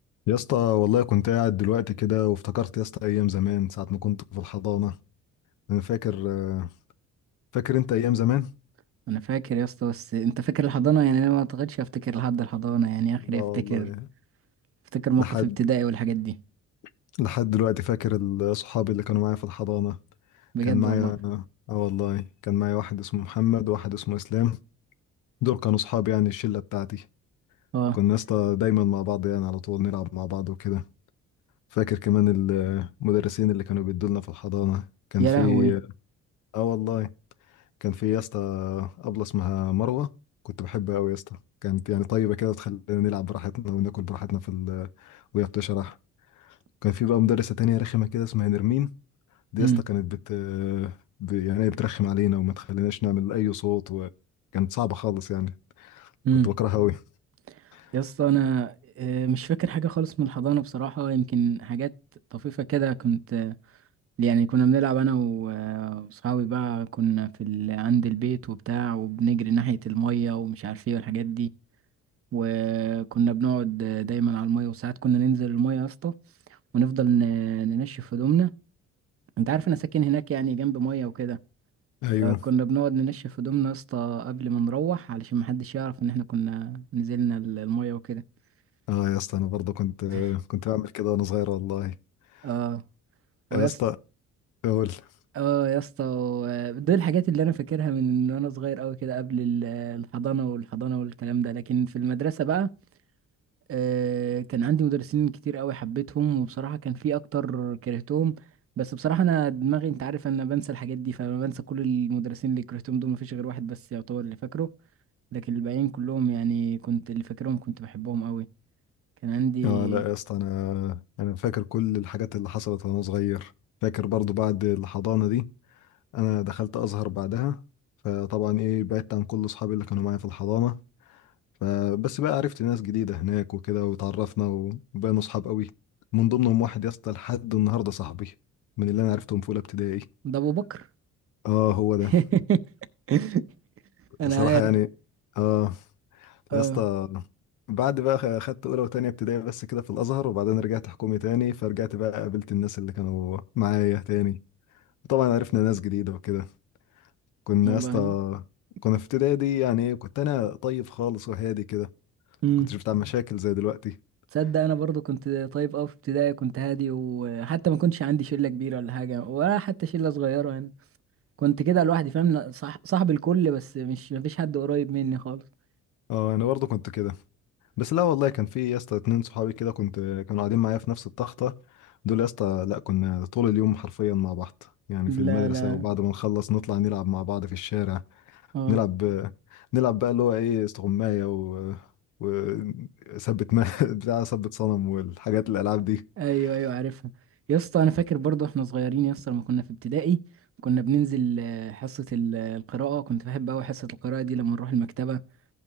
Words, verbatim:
يا اسطى والله كنت قاعد دلوقتي كده وافتكرت يا اسطى ايام زمان ساعة ما كنت في الحضانة. انا فاكر فاكر انت ايام زمان. انا فاكر يا اسطى، بس انت فاكر الحضانه؟ يعني انا ما اعتقدش افتكر لحد الحضانه، يعني اخري اه افتكر والله. افتكر موقف لحد ابتدائي والحاجات دي. لحد دلوقتي فاكر ال- صحابي اللي كانوا معايا في الحضانة. كان بجد معايا والله. اه والله كان معايا واحد اسمه محمد وواحد اسمه اسلام. دول كانوا صحابي يعني الشلة بتاعتي. اه. كنا يا اسطى دايما مع بعض يعني على طول نلعب مع بعض وكده. فاكر كمان المدرسين اللي كانوا بيدولنا في الحضانة كان يا في. لهوي. اه والله. كان في يا اسطى أبلة اسمها مروة، كنت بحبها أوي يا اسطى، كانت يعني طيبة كده وتخلينا نلعب براحتنا وناكل براحتنا في ال وهي بتشرح. كان في بقى مدرسة تانية رخمة كده اسمها نرمين. دي يا اسطى امم. كانت بت ب- يعني هي بترخم علينا وما تخليناش نعمل أي صوت، وكانت صعبة خالص يعني. كنت امم. بكرهها أوي. يا اسطى انا آه، مش فاكر حاجه خالص من الحضانه بصراحه، يمكن حاجات طفيفه كده. كنت آه، يعني كنا بنلعب انا و- آه، واصحابي بقى، كنا في ال... عند البيت وبتاع، وبنجري ناحيه الميه ومش عارف ايه والحاجات دي. وكنا بنقعد دايما على الميه، وساعات كنا ننزل الميه يا اسطى، ونفضل ن- ننشف هدومنا. انت عارف انا ساكن هناك يعني جنب ميه وكده. أيوه. فكنا بنقعد ننشف هدومنا يا اسطى قبل ما نروح، علشان محدش يعرف ان احنا كنا نزلنا ال- الميه وكده. اه يا اسطى أنا برضه كنت كنت بعمل كده وأنا صغير والله. اه. يا ويس اسطى أقول. اه يا اسطى، و- دول الحاجات اللي انا فاكرها من وانا صغير قوي كده، قبل ال- الحضانه والحضانه والكلام ده. لكن في المدرسه بقى، آه، كان عندي مدرسين كتير قوي حبيتهم، وبصراحة كان في اكتر كرهتهم. بس بصراحة انا دماغي، انت عارف انا بنسى الحاجات دي، فلما بنسى كل المدرسين اللي كرهتهم دول، مفيش غير واحد بس يعتبر اللي فاكره. لكن الباقيين كلهم يعني كنت اللي فاكرهم كنت بحبهم قوي. كان اه لا عندي. يا اسطى انا انا فاكر كل الحاجات اللي حصلت وانا صغير. فاكر برضو بعد الحضانه دي انا دخلت ازهر بعدها. فطبعا ايه بعدت عن كل اصحابي اللي كانوا معايا في الحضانه. فبس بقى عرفت ناس جديده هناك وكده وتعرفنا وبقينا اصحاب قوي. من ضمنهم واحد يا اسطى لحد النهارده صاحبي، من اللي انا عرفتهم في اولى ابتدائي. ده ابو بكر. اه هو ده. انا صراحه عارف. يعني. اه يا اه. اسطى بعد بقى خدت اولى وتانية ابتدائي بس كده في الازهر، وبعدين رجعت حكومي تاني، فرجعت بقى قابلت الناس اللي كانوا معايا تاني. طبعا عرفنا ناس جديدة وكده. كنا يا والله. اسطى كنا في ابتدائي دي يعني إيه، كنت انا طيب خالص وهادي كده. كنتش امم. بتاع مشاكل زي دلوقتي. تصدق انا برضو كنت طيب قوي في ابتدائي، كنت هادي، وحتى ما كنتش عندي شلة كبيرة ولا حاجة، ولا حتى شلة صغيرة يعني. كنت كده لوحدي، فاهم؟ صح، صاحب الكل، بس مش مفيش حد قريب مني خالص. اه انا برضه كنت كده. بس لا والله كان في يا اسطى اتنين صحابي كده كنت كانوا قاعدين معايا في نفس التخته. دول يا اسطى لا كنا طول اليوم حرفيا مع بعض يعني في لا المدرسه، لا. وبعد ما نخلص نطلع نلعب مع بعض في الشارع. اه. نلعب نلعب بقى اللي هو ايه استغماية و وثبت ما بتاع ثبت صنم والحاجات الالعاب دي. ايوه ايوه عارفها. يا اسطى انا فاكر برضه احنا صغيرين يا اسطى، لما كنا في ابتدائي كنا بننزل آه، حصة ال- القراءة. كنت بحب أوي حصة القراءة دي لما نروح المكتبة.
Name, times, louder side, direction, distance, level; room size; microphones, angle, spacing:
voice 1, 0.3-4.9 5.7-6.7 7.5-8.5 13.3-14.1 15.2-15.6 17.2-20.0 20.6-24.6 25.4-27.0 27.9-30.8 31.7-34.8 35.1-35.8 36.5-37.1 37.8-40.1 40.4-41.2 41.6-45.9 46.8-48.9 49.5-50.9 51.2-54.1 54.5-55.5 55.8-56.1 56.4-57.0 57.7-57.9 82.0-82.4 88.9-91.9 93.5-94.0 94.6-95.0 119.6-123.5 123.8-125.4 126.1-127.6 128.0-130.8 131.6-135.7 136.1-138.3 138.8-140.0 141.4-142.1 144.2-144.9 145.4-145.8 146.2-147.2 147.7-154.4 155.1-156.5 157.5-158.4 158.8-161.9 162.7-163.9 176.1-177.2 177.8-181.5 181.8-184.5 184.9-188.0 188.3-188.4 188.7-191.8 192.2-196.0, left 13 dB, 85° left, 0.6 m, -26 dB
voice 2, 9.1-13.9 14.9-16.3 20.5-21.1 27.7-28.0 35.2-35.7 49.6-49.8 56.2-56.5 57.9-61.9 62.3-63.6 64.2-71.5 72.3-76.1 76.7-78.5 79.4-81.4 82.2-88.2 90.1-90.3 92.4-92.8 93.5-93.7 95.3-102.7 103.7-108.3 108.8-114.7 115.3-118.5 119.2-120.0 140.2-140.9 142.1-142.6 143.1-143.4 144.2-144.7 146.5-146.8 157.6-158.1 162.4-162.7 164.3-170.7 171.4-175.4 185.1-185.9 188.5-188.8 196.2-197.0 197.5-200.2 200.6-205.2, right 9 dB, 50° right, 0.6 m, -26 dB
16.0 x 5.6 x 3.0 m
cardioid pair, 90°, 30 cm